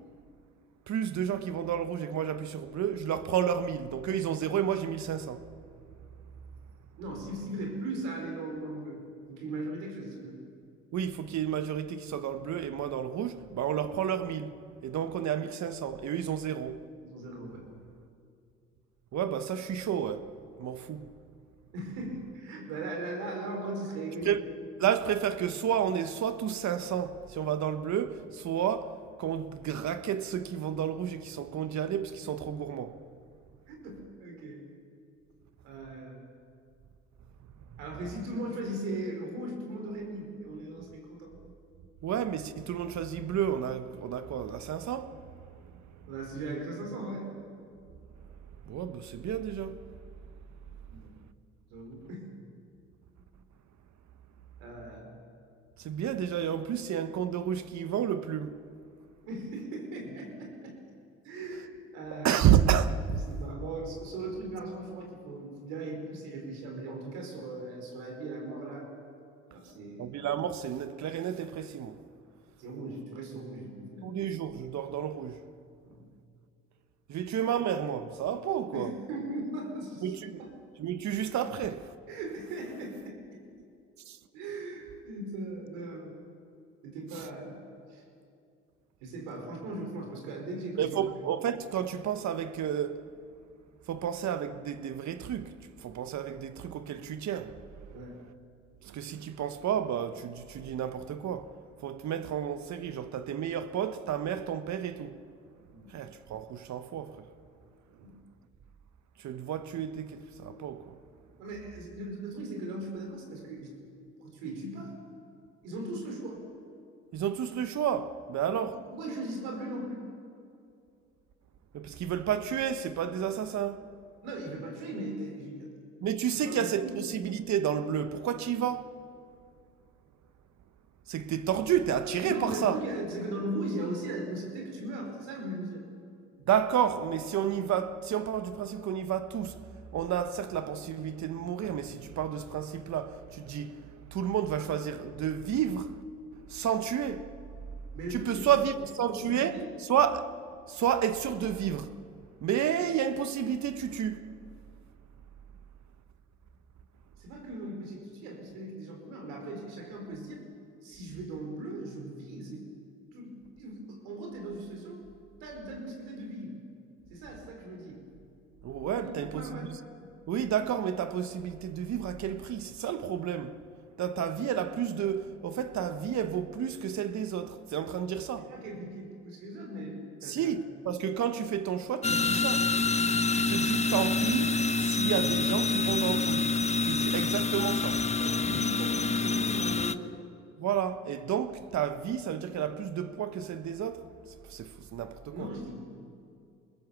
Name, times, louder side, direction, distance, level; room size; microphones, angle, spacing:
voice 1, 0.9-5.5 10.9-16.9 19.1-21.1 24.2-24.4 24.8-33.0 42.0-45.3 46.0-46.1 48.7-49.8 55.8-58.6 62.2-63.2 70.0-72.0 74.0-75.4 77.1-79.0 80.0-80.4 80.8-82.0 84.1-84.2 87.1-87.2 90.8-93.1 93.9-98.0 98.8-101.6 101.8-105.2 105.9-107.2 109.2-111.0 117.1-118.9 121.7-123.9 126.0-129.0 131.1-132.8 136.5-139.7 139.9-146.0 146.5-147.4 148.1-149.6 149.9-150.4 150.7-152.0 152.4-154.3 168.6-169.8 170.3-173.6 174.0-178.5 180.2-182.8 183.3-188.1 190.6-194.1 194.5-195.5, right 9 dB, 65° right, 1.3 m, -31 dB
voice 2, 7.0-9.0 9.3-10.4 17.0-17.6 21.7-24.4 33.7-34.6 35.6-36.2 37.8-41.3 46.0-47.3 50.9-51.1 51.7-52.3 54.6-55.1 59.2-60.8 61.2-62.3 63.3-68.9 69.5-70.1 72.6-74.1 75.8-76.1 78.7-80.1 80.4-80.5 82.1-83.2 84.3-86.2 86.8-87.6 87.9-88.0 89.0-91.0 97.9-98.2 105.7-105.9 108.0-108.2 111.4-113.7 114.2-115.0 115.6-116.4 118.6-120.0 124.2-125.7 126.4-127.0 132.2-135.8 147.9-148.5 149.1-149.7 157.2-160.4 160.8-162.7 163.1-165.0 165.4-166.6 167.1-168.0 169.0-169.7 170.0-170.1 178.4-180.5 188.2-190.3 195.3-195.8, right 2 dB, 85° right, 4.9 m, -38 dB
sound 1, 182.0-189.9, left 3 dB, 20° left, 1.0 m, -27 dB
27.5 x 21.0 x 7.2 m
hypercardioid pair, 55°, 31 cm